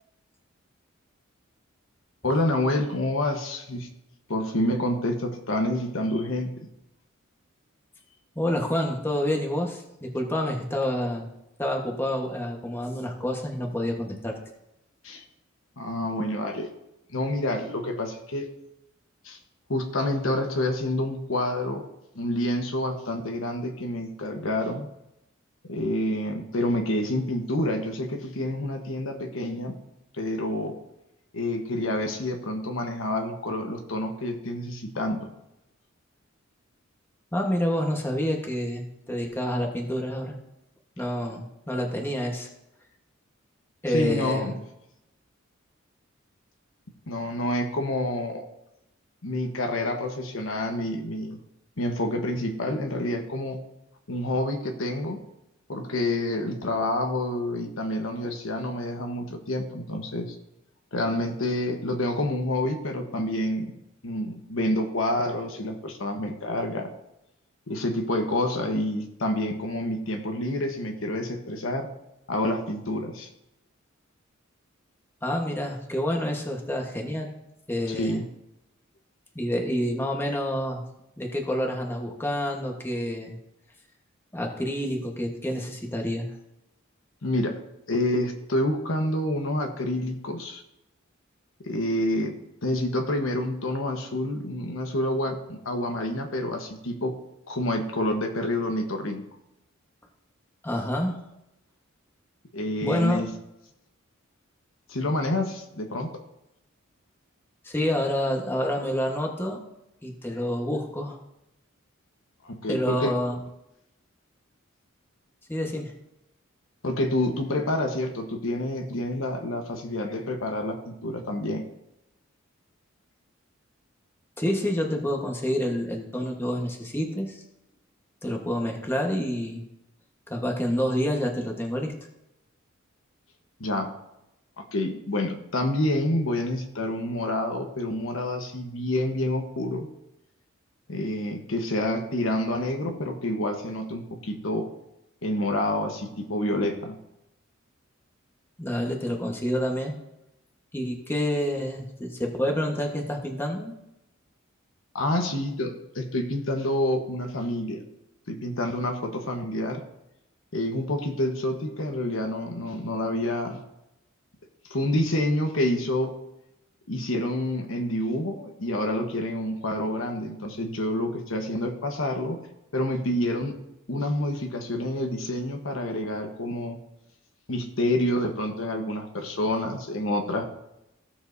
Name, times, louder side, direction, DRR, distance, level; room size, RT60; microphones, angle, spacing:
voice 1, 2.2-3.9 4.3-6.7 15.0-15.2 15.8-16.7 17.1-18.5 19.2-19.4 19.7-21.9 22.1-24.9 25.7-29.8 30.2-30.8 31.3-35.3 43.9-44.5 47.1-48.5 49.2-51.4 51.8-53.6 54.1-55.2 55.7-60.4 60.9-63.7 64.0-66.9 67.7-71.9 72.3-73.3 77.9-78.3 87.2-87.6 87.9-90.6 91.6-92.3 92.6-97.2 97.5-99.2 102.5-103.3 104.9-106.1 112.4-113.1 116.8-121.6 133.6-133.9 134.7-139.9 140.9-144.7 145.2-147.0 154.9-157.8 158.3-159.8 160.5-163.6 164.7-166.2 166.9-172.4 172.7-173.5 173.9-176.8 177.5-180.4, left 1 dB, 70° left, 4 dB, 1.2 m, -28 dB
voice 2, 8.3-11.3 11.6-14.4 37.3-40.4 41.0-42.5 43.8-44.6 75.2-77.3 77.7-78.2 79.3-80.8 81.2-83.4 84.3-86.3 100.6-101.2 102.8-103.2 107.6-109.6 110.0-111.2 112.7-113.4 115.5-115.9 124.4-127.4 128.2-129.6 130.3-131.9 148.6-150.0 150.7-153.7, equal, 10° left, 1 dB, 1.2 m, -28 dB
16.0 x 7.2 x 2.7 m, 0.87 s
head